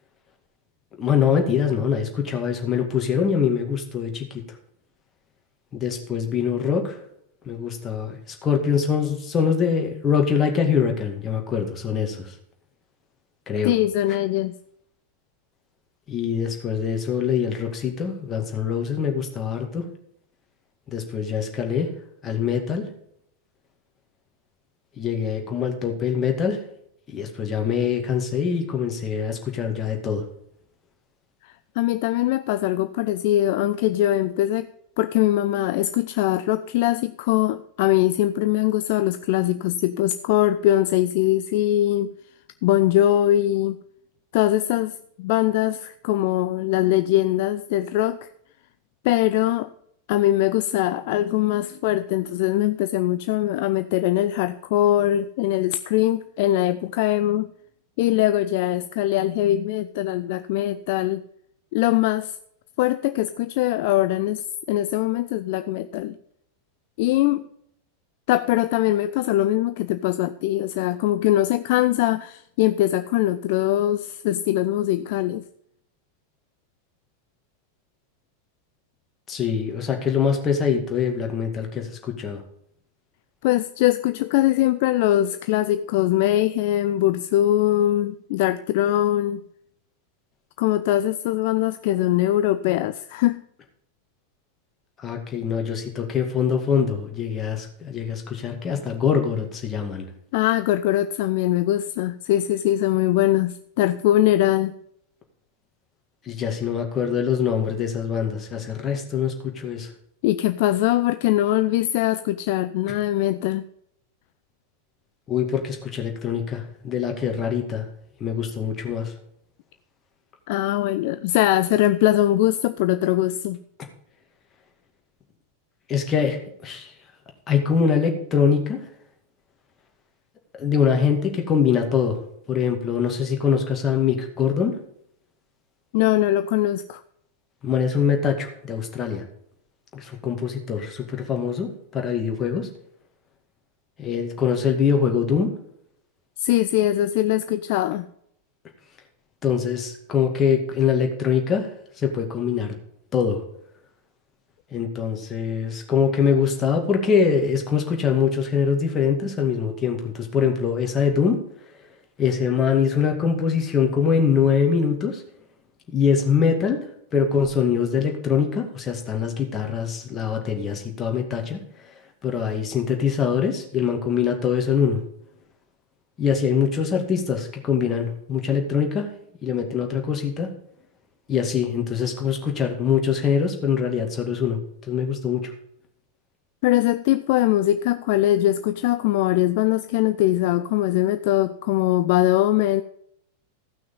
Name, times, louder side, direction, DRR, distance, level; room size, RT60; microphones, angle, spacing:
voice 1, 1.0-4.4 5.7-7.0 7.5-12.3 13.5-13.7 16.1-19.8 20.9-21.9 22.2-22.9 25.0-26.6 27.1-30.2 79.3-82.4 95.0-100.1 106.3-109.9 115.3-117.8 118.2-119.1 125.9-126.9 127.5-128.8 130.6-132.2 132.5-134.7 137.6-139.2 139.9-142.7 144.0-145.5 149.4-151.7 152.0-152.7 153.1-153.4 154.7-161.4 162.2-165.2 165.9-166.8 167.1-171.6 172.2-175.0 176.2-179.1 179.4-180.5 181.3-184.6 184.9-185.5, left 7 dB, 25° left, 3 dB, 2.2 m, -23 dB
voice 2, 13.6-14.6 31.4-34.7 35.0-42.1 42.6-43.8 44.3-48.3 49.0-49.7 50.1-57.5 58.0-61.2 61.7-62.4 62.8-66.1 67.0-67.4 68.3-75.4 83.4-89.4 90.6-93.4 100.3-104.8 110.2-113.7 120.5-123.6 135.9-137.0 146.4-148.1 186.6-192.8, left 14 dB, 50° left, 12 dB, 0.4 m, -21 dB
14.5 x 6.1 x 5.4 m, 0.72 s
figure-of-eight pair, 90°, 0 cm